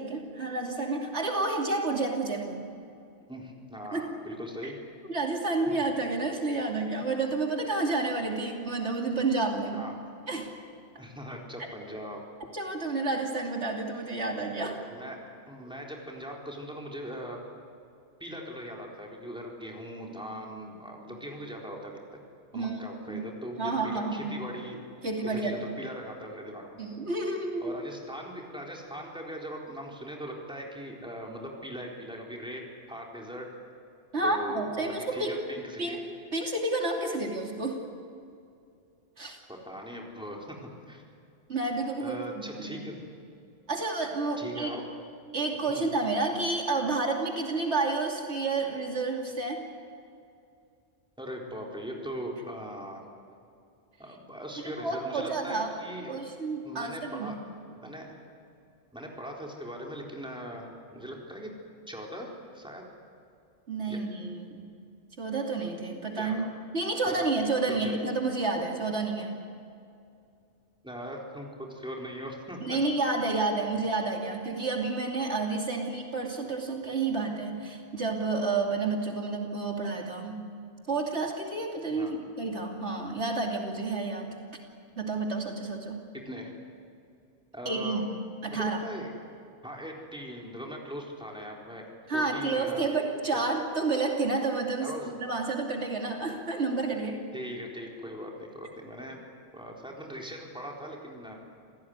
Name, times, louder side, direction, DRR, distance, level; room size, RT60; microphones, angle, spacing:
voice 1, 0.0-2.6 3.9-4.7 5.1-9.8 10.3-10.5 12.5-14.8 22.5-22.8 23.1-23.2 23.6-24.4 25.0-25.6 26.8-27.7 34.1-35.4 35.8-36.0 36.3-37.8 39.2-39.4 41.5-42.8 43.7-44.7 45.3-49.6 54.6-55.7 56.1-57.4 63.7-64.6 65.2-66.5 66.7-69.4 72.6-80.4 80.9-84.4 85.0-86.0 87.6-88.1 88.4-88.8 92.1-94.9 95.2-97.2, right 3 dB, 75° right, 1 dB, 3.0 m, -30 dB
voice 2, 3.3-4.7 9.7-9.9 11.0-12.2 14.9-15.2 15.5-17.4 18.2-22.0 22.5-24.8 25.2-26.8 27.6-32.6 32.9-33.5 34.2-36.0 39.5-40.6 40.9-41.0 42.0-43.0 44.4-44.8 45.7-45.8 51.2-53.0 54.0-56.3 56.6-57.4 57.7-58.2 58.9-60.7 60.9-61.5 61.9-62.8 63.9-64.0 66.1-66.5 67.7-67.9 70.8-72.8 82.0-82.1 86.2-86.5 87.5-88.1 88.5-89.1 89.6-91.9 92.1-92.8 93.3-93.5 94.8-95.1 97.3-99.2 99.5-101.4, equal, 5° right, -1 dB, 4.0 m, -40 dB
27.5 x 17.0 x 9.6 m, 2.5 s
omnidirectional pair, 1.2 m